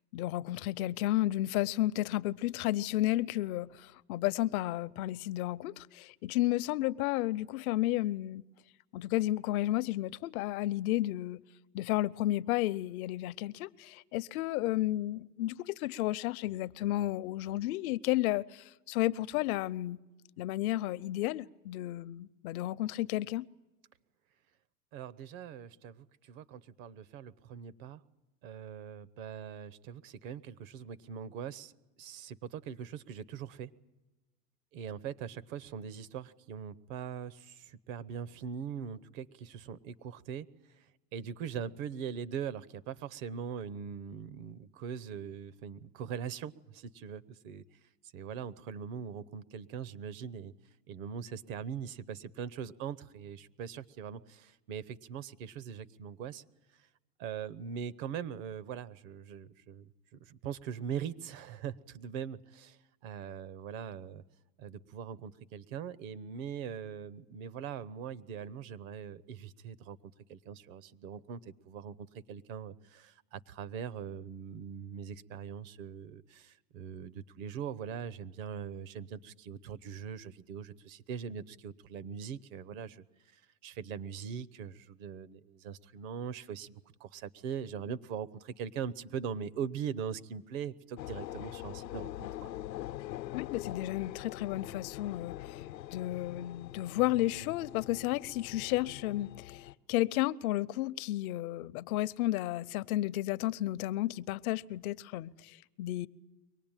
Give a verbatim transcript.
De rencontrer quelqu'un d'une façon peut-être un peu plus traditionnelle que, heu, en passant par, heu, par les sites de rencontres et tu ne me sembles pas, heu, du coup fermé, hem, en tout cas dis corrige-moi si je me trompe, à à l'idée de de faire le premier pas et et aller vers quelqu'un. Est-ce que, hem, du coup, qu'est-ce que tu recherches exactement au aujourd'hui et quelle, heu, serait pour toi la, mmh, la manière, heu, idéale de, bah, de rencontrer quelqu'un? Alors déjà, heu, je t'avoue que tu vois, quand tu parles de faire le premier pas, heu, bah, je t'avoue que c'est quand même quelque chose, moi, qui m'angoisse. C'est pourtant quelque chose que j'ai toujours fait et en fait, à chaque fois, ce sont des histoires qui ont pas super bien fini ou en tout cas qui se sont écourtées et du coup, j'ai un peu lié les deux alors qu'il y a pas forcément une cause, heu, enfin une corrélation si tu veux. C'est c'est voilà, entre le moment où on rencontre quelqu'un, j'imagine et et le moment où ça se termine, il s'est passé plein de choses entre et je suis pas sûr qu'il y ait vraiment mais effectivement, c'est quelque chose déjà qui m'angoisse. Heu, mais quand même, heu, voilà, je je je je je pense que je mérite tout de même, heu, voilà, heu heu, de pouvoir rencontrer quelqu'un et mais heu, mais voilà, moi, idéalement, j'aimerais, heu, éviter de rencontrer quelqu'un sur un site de rencontre et de pouvoir rencontrer quelqu'un, heu, à travers, hem, mes expériences, heu heu, de tous les jours. Voilà, j'aime bien, heu, j'aime bien tout ce qui est autour du jeu, jeux vidéo, jeux de société. J'aime bien tout ce qui est autour de la musique, heu, voilà, je je fais de la musique, heu, je joue de des instruments, je fais aussi beaucoup de courses à pied. J'aimerais bien pouvoir rencontrer quelqu'un un petit peu dans mes hobbies et dans ce qui me plaît, plutôt que directement sur un site de rencontre, quoi. Oui, bah, c'est déjà une très, très bonne façon, heu, de de voir les choses parce que c'est vrai que si tu cherches, hem, quelqu'un pour le coup qui, heu, bah, corresponde à certaines de tes attentes, notamment qui partage peut-être, hem, des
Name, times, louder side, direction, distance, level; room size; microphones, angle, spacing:
voice 1, 0.1-8.4 8.9-11.4 11.7-20.0 20.4-23.5 93.3-95.6 95.9-106.1, left 16 dB, 60° left, 0.7 m, -32 dB
voice 2, 24.9-28.0 28.4-31.7 32.0-33.7 34.7-47.6 48.1-50.5 50.9-56.4 57.2-59.9 60.2-64.2 64.6-70.0 70.3-92.5, right 7 dB, 55° right, 1.0 m, -41 dB
sound 1, 91.0-99.7, left 14 dB, 90° left, 0.8 m, -43 dB
23.5 x 19.0 x 9.0 m
hypercardioid pair, 120°, 49 cm